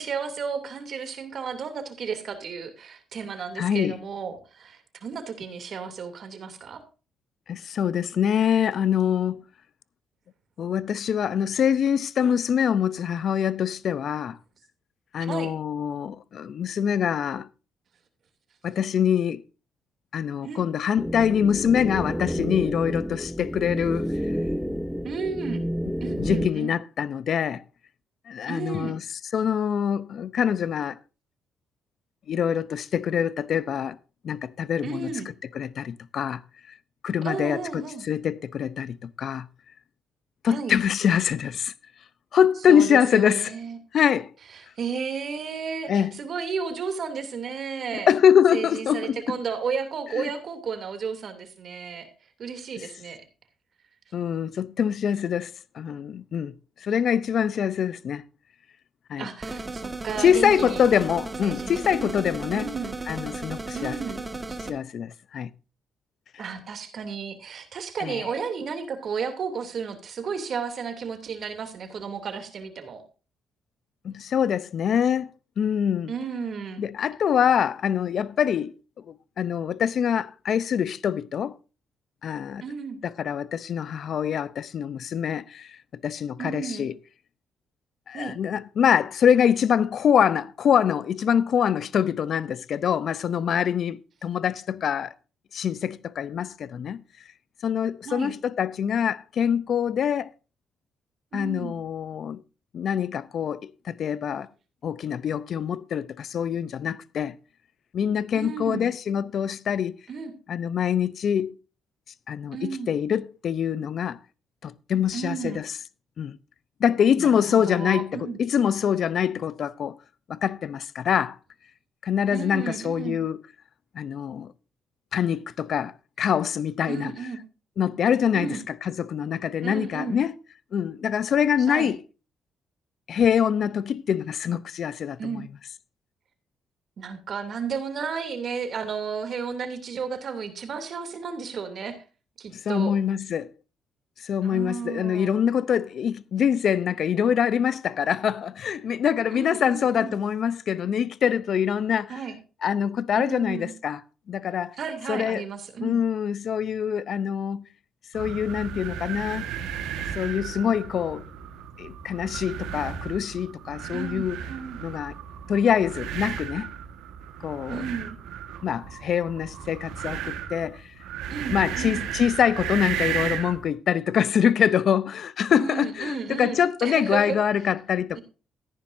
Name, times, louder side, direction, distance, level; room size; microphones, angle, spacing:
voice 1, 0.0-6.8 15.2-15.5 20.4-20.7 25.0-25.6 26.0-26.7 28.5-29.0 34.8-35.3 37.2-38.0 40.5-40.7 42.7-43.8 44.6-48.1 48.5-52.1 52.4-53.2 59.2-60.9 61.4-62.2 62.5-62.9 63.7-64.2 64.5-64.6 66.4-73.0 76.1-76.8 82.6-83.0 86.4-86.9 88.1-88.3 98.0-98.3 101.3-101.8 108.3-108.9 110.1-110.3 112.5-112.9 115.1-115.6 117.2-118.4 122.3-123.2 126.9-127.4 128.3-128.6 129.6-130.2 131.7-131.9 135.2-135.5 137.0-142.0 142.4-143.0 144.4-145.4 149.3-150.2 152.1-152.4 153.2-153.7 154.8-156.0 163.9-164.8 167.7-168.2 171.3-172.0 175.6-177.4 178.1-178.2, right 5 dB, 55° right, 2.8 m, -33 dB
voice 2, 3.6-4.0 7.5-9.4 10.6-14.4 15.1-17.5 18.6-19.4 20.1-24.1 26.2-27.6 28.3-29.0 29.3-31.0 32.3-34.0 34.2-35.1 35.5-36.4 37.0-39.5 40.4-41.7 42.3-43.5 43.9-44.3 45.9-46.1 48.1-49.4 50.1-50.2 54.1-56.5 56.8-58.2 59.1-59.3 60.2-62.7 63.1-64.0 64.7-65.5 68.0-68.2 74.0-75.3 75.6-76.1 76.8-78.7 79.1-81.5 82.2-82.6 83.0-85.8 86.0-86.9 88.1-95.1 95.5-97.0 97.6-100.3 101.3-102.4 102.7-104.5 104.8-107.3 107.9-110.0 110.5-111.5 112.3-114.2 114.6-115.7 116.2-116.4 116.8-120.0 120.3-121.4 122.0-123.4 123.9-124.5 125.1-127.1 127.8-130.4 130.7-132.0 133.1-135.4 142.6-143.5 144.2-152.1 152.6-154.0 154.3-154.8 155.1-155.4 155.8-157.6 158.1-159.5 160.2-161.2 161.8-164.4 164.8-165.1 165.5-166.7 167.4-167.9 168.6-170.8 171.5-178.2, left 8 dB, 60° left, 0.6 m, -24 dB
sound 1, 21.0-26.5, equal, ahead, 0.7 m, -29 dB
sound 2, 59.4-64.7, right 2 dB, 15° right, 1.7 m, -35 dB
sound 3, 158.1-173.6, right 9 dB, 90° right, 1.5 m, -34 dB
14.5 x 10.5 x 2.6 m
cardioid pair, 90°, 0 cm